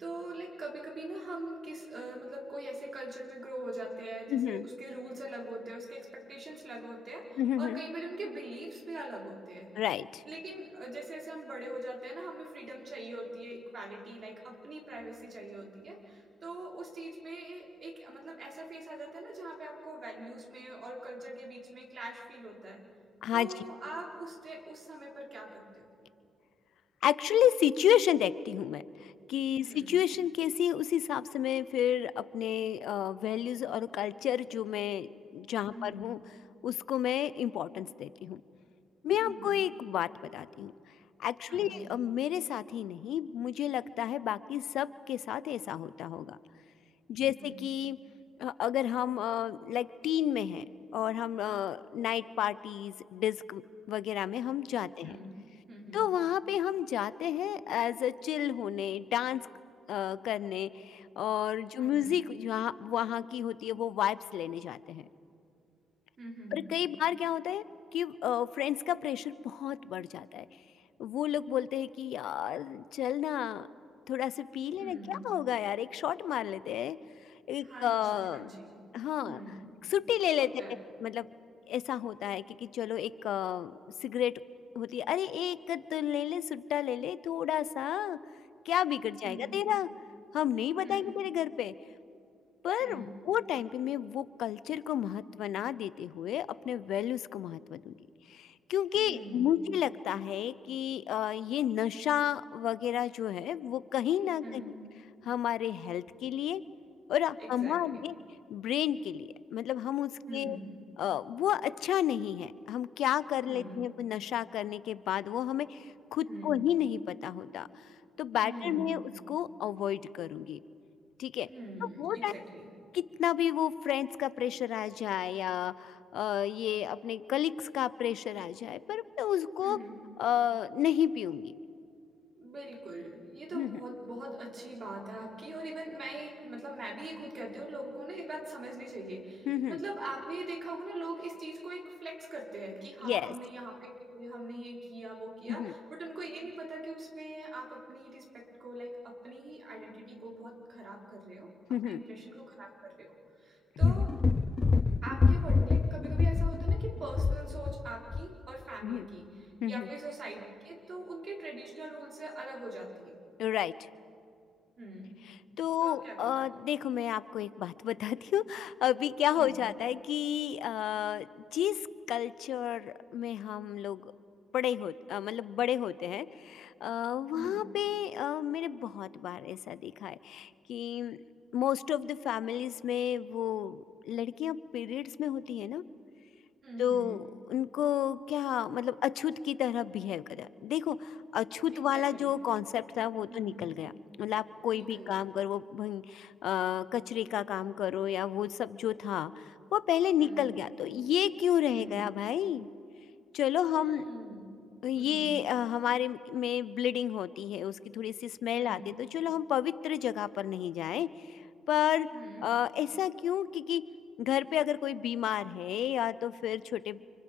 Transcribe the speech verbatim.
तो लाइक कभी-कभी ना हम किस अ, मतलब कोई ऐसे कल्चर में ग्रो हो जाते हैं, हुँ, जैसे हुँ। उसके रूल्स अलग होते हैं, उसके एक्सपेक्टेशंस अलग होते हैं हुँ, हुँ, और हुँ। कई बार उनके बिलीव्स भी अलग होते हैं। राइट। लेकिन अ, जैसे-जैसे हम बड़े हो जाते हैं ना, हमें फ्रीडम चाहिए होती है, इक्वालिटी लाइक अपनी प्राइवेसी चाहिए होती है। तो उस चीज़ में एक मतलब ऐसा फेस आ जाता है ना, जहाँ पे आपको वैल्यूज़ में और कल्चर के बीच में क्लैश फील होता है। हाँ जी। तो आप उस टे उस समय पर क्या करते हो? एक्चुअली सिचुएशन देखती हूँ मैं कि हुँ, सिचुएशन कैसी है, उस हिसाब से मैं फिर अपने वैल्यूज़ और कल्चर जो मैं जहाँ पर हूँ हुँ, उसको मैं इम्पोर्टेंस देती हूँ। मैं आपको हुँ। एक बात बताती हूँ। हाँ एक्चुअली जी। मेरे साथ ही नहीं, मुझे लगता है बाकी सब के साथ ऐसा होता होगा। जैसे हुँ, कि अ, अगर हम लाइक टीन में हैं और हम नाइट पार्टीज डिस्क वगैरह में हम जाते हैं, हुँ, हुँ, तो हुँ। वहाँ पे हम जाते हैं एज अ चिल होने, डांस करने, और जो हुँ, म्यूजिक हुँ। जहाँ वहाँ की होती है वो वाइब्स लेने जाते हैं। हुँ, हुँ, पर कई हुँ। बार क्या होता है कि फ्रेंड्स का प्रेशर बहुत बढ़ जाता है। वो लोग बोलते हैं कि यार चल ना, थोड़ा सा पी लेना, क्या हुँ। होगा यार, एक शॉट मार लेते हैं, एक हाँ जी, हाँ जी। अ, हाँ, हुँ, छुट्टी ले लेते होता हैं। है। मतलब ऐसा होता है कि, कि चलो एक अ, सिगरेट होती है, अरे एक तो ले ले, सुट्टा ले ले थोड़ा सा, क्या बिगड़ जाएगा हुँ, तेरा, हम नहीं बताएंगे तेरे घर पे। पर हुँ, वो टाइम पे मैं वो कल्चर को महत्व ना देते हुए अपने वैल्यूज़ को महत्व दूँगी। क्योंकि मुझे हुँ, लगता है कि अ, ये नशा वग़ैरह जो है वो कहीं न कहीं हुँ। हमारे हेल्थ के लिए और एग्ज़ैक्टली। हमारे ब्रेन के लिए, मतलब हम उसके हुँ, अ, वो अच्छा नहीं है। हम क्या कर लेते हैं हुँ, वो नशा करने के बाद, वो हमें खुद को ही हुँ, नहीं पता होता। तो बेटर मैं हुँ, उसको अवॉइड करूँगी, ठीक है? तो हुँ, वो टाइम एग्ज़ैक्टली। कितना भी वो फ्रेंड्स का प्रेशर आ जाए या अ, ये अपने कलीग्स का प्रेशर आ जाए, पर मैं उसको हुँ, हुँ। अ, नहीं पीऊँगी। बिल्कुल, ये तो हुँ, हुँ। बहुत बहुत अच्छी बात है आपकी और इवन मैं एक मतलब मैं भी ये खुद कहती हूँ लोगों को ना ये बात समझनी चाहिए। हुँ, हुँ। मतलब आपने ये देखा होगा ना लोग इस चीज़ को एक फ्लेक्स करते हैं कि हाँ, हमने येस। यहाँ पे गए, हमने ये किया, वो हुँ, किया, हुँ। बट उनको ये नहीं पता कि उसमें आप अपनी रिस्पेक्ट को लाइक अपनी ही आइडेंटिटी को बहुत खराब कर रहे हो, हुँ, अपने हुँ। इंप्रेशन को खराब कर रहे हो। हुँ, तो हुँ। आपके अकॉर्डिंग लाइक कभी-कभी ऐसा होता है ना कि पर्सनल सोच आपकी और हुँ, फैमिली हुँ। की हुँ, या हुँ। फिर सोसाइटी के तो उनके ट्रेडिशनल रूल से अलग हो जाती है। राइट। हुँ, तो तो आप क्या अ, करते हो? देखो मैं आपको एक बात बताती हूँ। अभी क्या हो हुँ, जाता है कि अ, जिस कल्चर में हम लोग पड़े हो अ, मतलब बड़े होते हैं, अ, वहाँ हुँ, पे अ, मैंने बहुत बार ऐसा देखा है कि मोस्ट ऑफ द फैमिलीज़ में वो लड़कियाँ पीरियड्स में होती है ना, हुँ, तो हुँ, उनको क्या मतलब अछूत की तरह बिहेव करा। देखो, अछूत वाला एग्ज़ैक्टली। जो कॉन्सेप्ट था वो तो निकल हुँ, गया। मतलब आप कोई भी निकल गया। काम करो, वो भंग अ, कचरे का काम करो या वो सब जो था, वो पहले निकल हुँ, गया। तो ये क्यों रह गया हुँ, भाई? चलो हम हुँ, ये अ, हुँ, हमारे में ब्लीडिंग होती है, उसकी थोड़ी-सी स्मेल आती है, हुँ, तो चलो हम पवित्र जगह पर नहीं जाएँ, पर हुँ, अ, ऐसा क्यों? क्योंकि घर पे अगर कोई बीमार है या तो फिर छोटे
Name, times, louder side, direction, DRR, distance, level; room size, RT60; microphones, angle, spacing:
voice 1, 0.0-9.7 10.2-22.8 23.3-25.9 29.6-29.9 35.7-36.1 39.2-39.5 41.5-41.9 47.2-47.5 55.0-55.4 55.7-56.0 61.8-62.2 66.2-66.7 74.8-75.3 77.6-78.7 79.2-79.7 80.4-80.7 89.2-89.6 90.8-91.1 92.8-93.1 98.9-99.6 104.4-104.7 107.4-108.0 110.3-110.7 113.5-113.8 116.3-116.5 118.4-118.9 121.5-122.7 129.6-129.9 132.4-143.7 144.1-151.5 151.8-154.1 155.0-163.1 164.8-165.1 165.8-166.5 169.4-169.6 177.3-177.7 186.6-187.2 191.7-192.3 193.3-193.6 194.7-195.3 200.2-200.4 201.7-202.0 203.6-204.5 205.0-205.3 208.5-208.9 212.1-212.4, right 1 dB, 45° right, -1 dB, 5.3 m, -43 dB
voice 2, 4.3-4.6 7.4-7.8 9.8-10.2 23.2-23.5 27.0-36.2 36.6-38.4 39.0-40.7 41.2-46.4 47.1-48.0 48.4-50.6 50.9-53.6 53.9-55.2 55.9-59.4 59.9-65.1 66.5-67.6 67.9-70.5 71.0-73.7 74.1-77.0 77.5-78.5 78.9-79.4 79.9-80.6 81.0-81.3 81.7-83.7 84.0-84.3 84.7-88.2 88.7-89.9 90.3-91.7 92.6-97.9 98.3-104.6 105.2-106.6 107.1-108.1 108.5-110.6 111.0-117.7 118.2-119.0 119.3-120.6 121.2-121.5 121.8-122.3 122.9-129.8 130.2-131.5 133.5-133.8 139.5-139.8 143.0-143.3 145.5-145.7 151.7-152.0 153.8-154.1 158.8-159.1 159.6-159.9 163.4-163.7 165.6-174.1 174.5-181.2 181.5-185.8 186.8-193.9 194.2-202.7 203.3-204.0 204.8-211.4 211.7-212.1 212.4-213.8 214.2-217.0, left 11 dB, 80° left, 17 dB, 0.6 m, -31 dB
sound 1, 153.8-157.8 158.1-158.3, left 4 dB, 30° left, 0.6 m, -27 dB
29.5 x 29.0 x 5.5 m, 2.4 s
cardioid pair, 90°, 0 cm